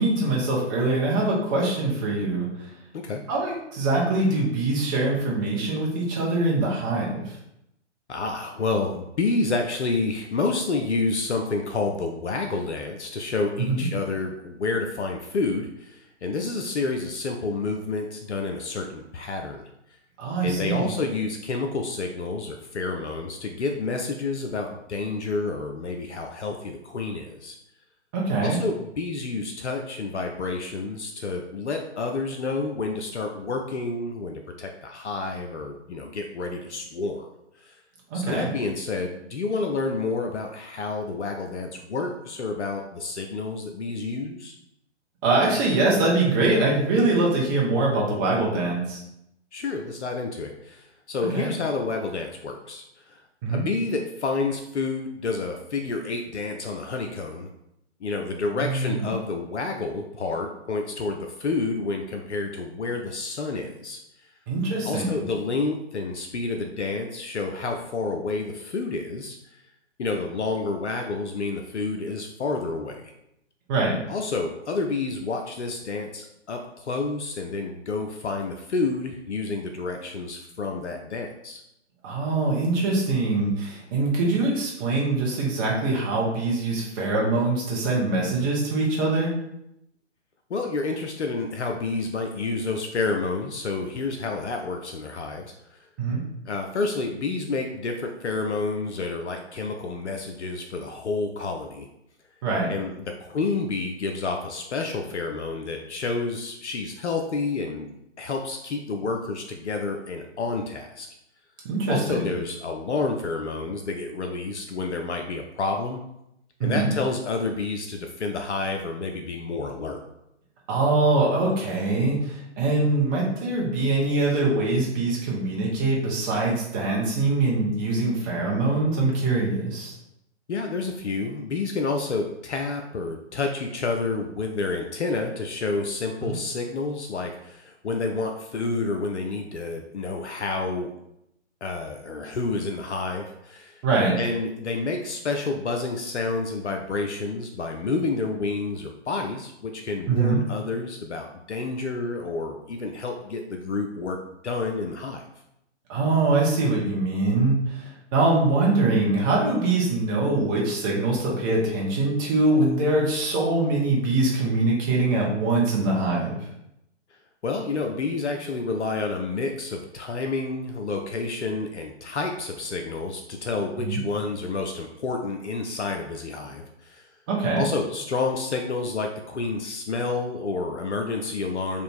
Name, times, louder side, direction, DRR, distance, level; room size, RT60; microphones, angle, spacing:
voice 1, 0.0-2.5 3.3-7.1 13.7-13.9 20.2-20.9 28.1-28.6 38.1-38.5 45.2-49.0 51.3-51.5 53.4-53.6 58.6-59.1 64.5-65.3 73.7-74.0 82.0-89.3 96.0-96.2 102.4-102.7 111.6-112.3 116.6-116.9 120.7-129.9 136.2-136.3 143.8-144.2 150.1-150.4 155.9-166.4 173.8-174.0 177.3-177.7, right 2 dB, 15° right, -3 dB, 0.7 m, -23 dB
voice 2, 8.1-19.7 20.4-27.6 28.4-37.3 37.6-37.8 38.1-44.6 49.5-53.2 53.5-57.5 58.0-64.0 64.8-69.6 70.0-73.1 74.1-81.6 90.5-95.8 96.5-101.9 102.7-107.9 108.2-111.1 111.9-116.0 116.6-120.0 130.5-140.9 141.6-143.8 144.2-154.2 154.4-155.2 167.4-177.1 177.6-181.8, left 3 dB, 70° left, 3 dB, 0.6 m, -29 dB
3.4 x 2.6 x 4.3 m, 0.82 s
figure-of-eight pair, 130°, 36 cm